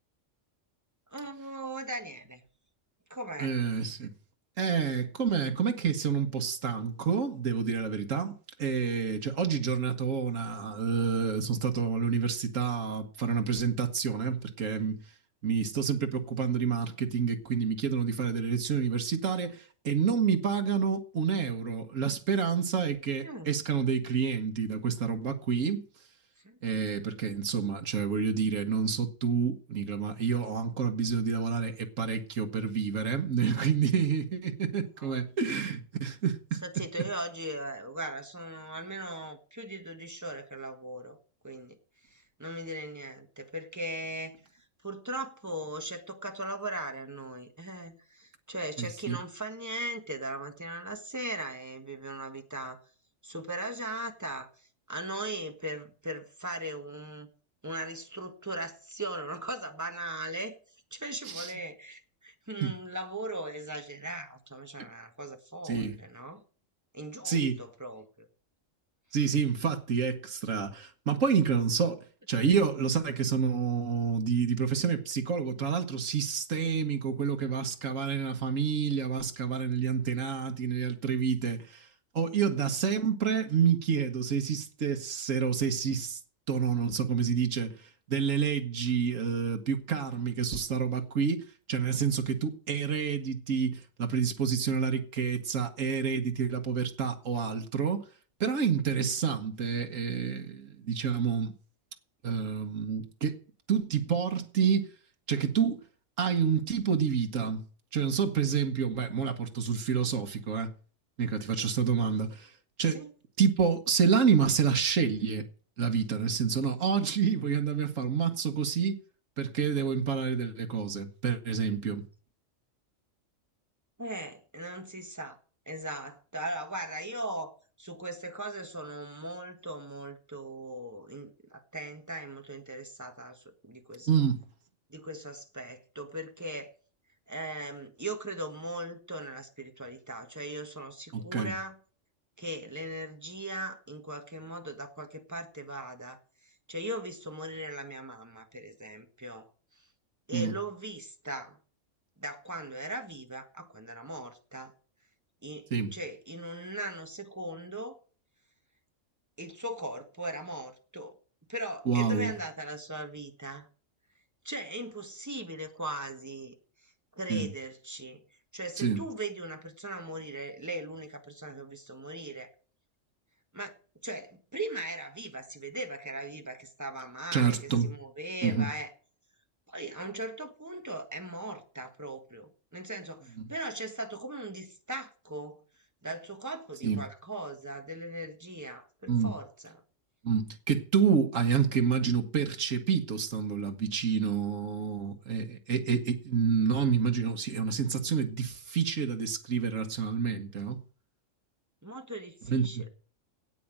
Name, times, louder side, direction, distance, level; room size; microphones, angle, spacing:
voice 1, 1.1-2.4 3.1-3.6 23.2-23.5 26.4-26.6 35.0-35.2 36.6-41.2 41.4-41.8 42.0-44.4 44.8-52.8 53.2-54.5 54.9-57.3 57.6-60.5 60.9-66.4 66.9-68.3 82.5-82.6 112.9-113.1 124.0-125.4 125.7-134.1 134.9-136.7 137.3-141.8 142.4-146.2 146.7-149.5 150.3-151.6 152.2-154.7 155.4-158.0 159.4-161.1 161.5-163.7 164.4-166.6 166.8-168.2 168.5-172.5 173.5-173.7 174.0-177.5 177.8-178.9 179.7-185.6 186.0-189.8 201.8-202.9, right 1 dB, 15° right, 1.5 m, -39 dB
voice 2, 3.4-4.1 4.6-15.0 15.4-25.8 26.6-36.6 48.8-49.2 61.2-61.5 62.6-62.7 65.6-66.0 67.2-67.6 69.1-81.9 82.2-86.2 86.5-98.0 98.4-101.5 102.2-103.4 103.7-104.9 105.3-105.8 106.2-107.6 107.9-110.7 111.2-112.5 112.8-113.0 113.4-115.4 115.8-119.0 119.4-122.0 134.1-134.4 141.1-141.5 150.3-150.5 155.7-155.9 161.9-162.3 167.3-167.5 168.8-169.0 177.3-177.9 178.4-178.7 183.4-183.5 186.8-187.0 189.1-189.3 190.2-200.8 202.5-202.9, right 6 dB, 85° right, 1.7 m, -28 dB
9.3 x 8.6 x 9.0 m
omnidirectional pair, 1.3 m